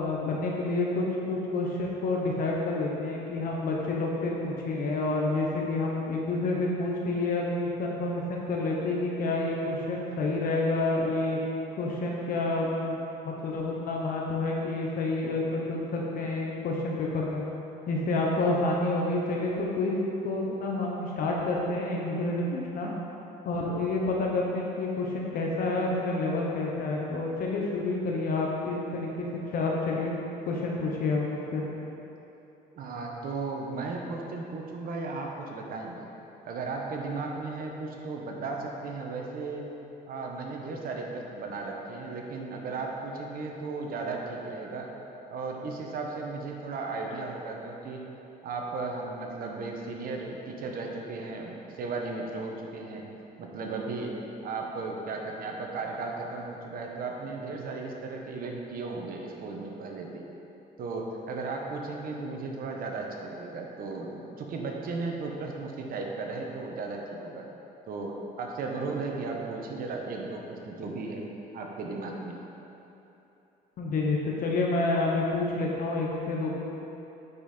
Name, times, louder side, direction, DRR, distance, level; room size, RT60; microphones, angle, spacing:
voice 1, 0.0-11.4 11.8-13.0 13.2-17.4 17.9-19.9 20.2-22.9 23.4-30.1 30.5-31.6 73.8-76.5, left 2 dB, 60° left, -2 dB, 1.1 m, -29 dB
voice 2, 32.7-36.1 36.4-39.6 40.1-44.9 45.3-48.0 48.4-53.0 53.4-54.1 54.4-60.2 60.8-67.4 67.9-68.1 68.4-71.2 71.5-72.4, right 3 dB, 60° right, 0 dB, 1.2 m, -35 dB
8.6 x 5.4 x 4.4 m, 3.0 s
cardioid pair, 110°, 17 cm